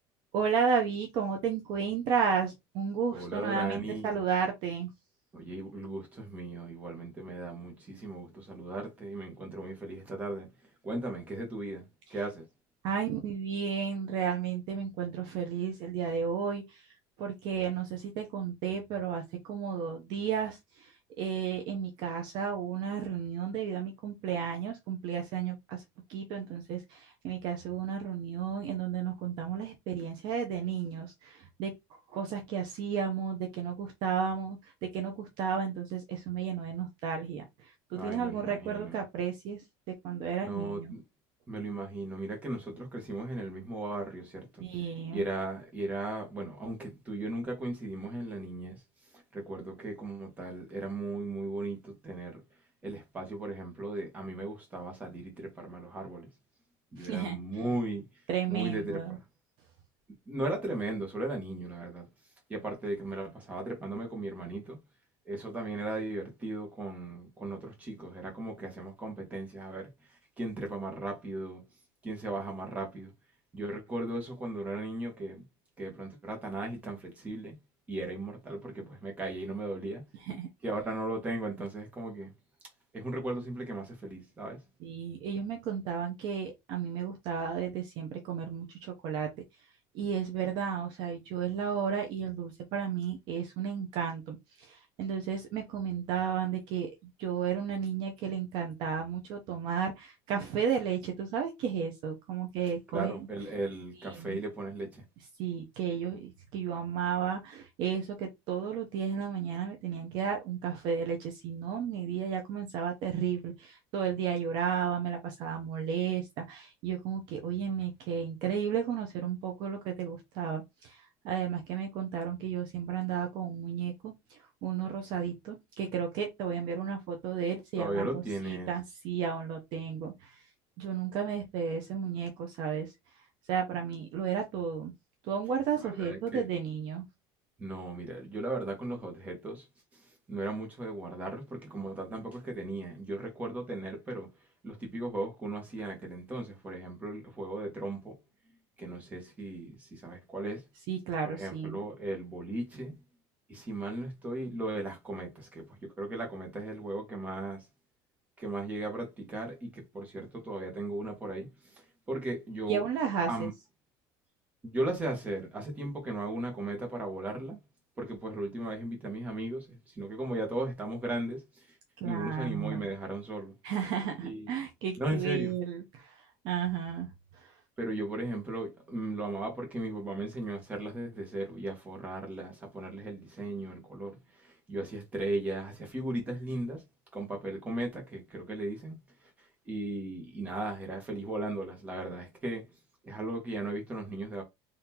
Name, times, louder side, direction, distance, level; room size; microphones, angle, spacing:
voice 1, 0.3-4.9 12.8-16.8 17.2-20.9 21.2-25.8 26.1-34.6 34.9-37.4 37.9-39.6 40.0-40.9 44.6-45.2 57.0-57.4 58.3-59.2 80.2-80.5 84.8-89.3 89.9-96.9 97.2-103.2 104.1-104.4 105.4-124.1 124.6-130.3 130.8-132.9 133.5-134.9 135.3-137.0 150.9-151.8 162.7-163.5 172.0-172.9 173.6-176.1 176.4-177.1, right 7 dB, 45° right, 0.7 m, -33 dB
voice 2, 3.1-4.2 5.3-10.5 10.8-11.8 12.1-12.4 37.9-39.0 40.4-41.0 41.5-44.6 45.1-48.8 49.1-52.4 52.8-56.3 56.9-58.0 58.5-59.2 60.3-62.1 62.5-64.8 65.2-69.9 70.4-71.6 72.0-73.1 73.5-75.4 75.8-77.5 77.9-80.0 80.6-82.3 82.9-84.6 102.9-105.0 127.8-128.7 135.8-136.5 137.6-139.6 139.9-140.0 140.3-144.3 144.6-148.2 148.8-150.6 151.3-152.9 153.5-157.6 158.4-161.8 162.1-162.8 163.3-163.5 164.6-167.6 168.0-171.6 172.0-173.5 174.2-174.6 175.0-175.5 177.8-186.8 187.1-189.0 189.6-192.7 193.0-194.4, right 2 dB, 15° right, 1.2 m, -37 dB
3.7 x 2.8 x 2.9 m
cardioid pair, 180°, 11 cm